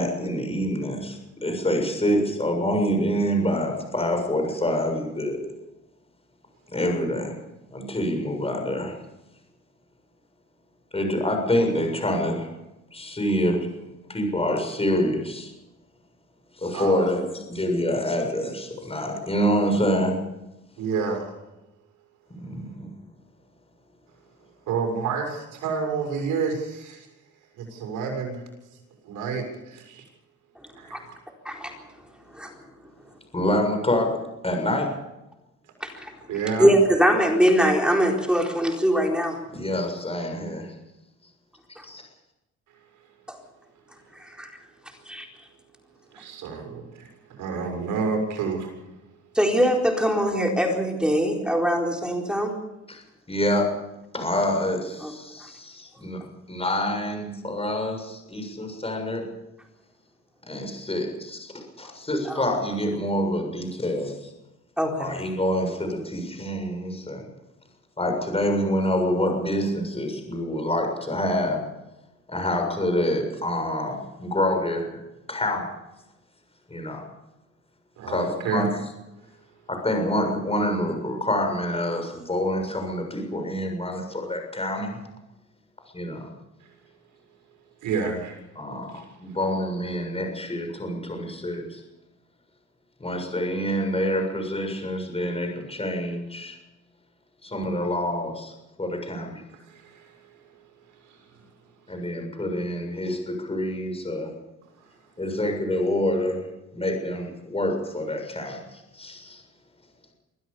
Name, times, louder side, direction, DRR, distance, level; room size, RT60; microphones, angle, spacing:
voice 1, 0.0-5.5 6.7-7.3 7.7-9.0 10.9-12.5 12.9-13.7 14.0-15.5 16.6-20.2 22.4-22.9 33.3-34.9 39.5-40.7 52.9-53.7 54.1-56.2 56.5-59.2 60.5-64.3 65.0-67.3 68.0-71.6 72.3-75.0 75.3-75.7 76.7-77.0 78.1-78.7 79.7-85.0 85.9-86.3 88.6-91.8 93.0-96.6 97.4-98.5 98.8-99.4 101.9-104.3 105.2-106.5 106.7-109.4, left 1 dB, 20° left, 4 dB, 7.0 m, -26 dB
voice 2, 16.7-17.2 20.8-21.3 24.7-27.1 27.6-28.4 29.0-30.0 30.8-31.2 36.3-36.7 46.1-47.1 47.4-48.7 78.0-78.7 87.8-88.4 99.5-100.1, right 5 dB, 85° right, 2 dB, 6.8 m, -29 dB
voice 3, 35.8-36.1 36.6-39.4 43.3-43.4 44.2-44.5 45.1-45.3 49.3-52.5 55.0-55.1 62.3-62.4 64.8-65.2, equal, 5° right, 1 dB, 4.2 m, -22 dB
24.5 x 15.5 x 7.0 m, 0.96 s
cardioid pair, 90°, 30 cm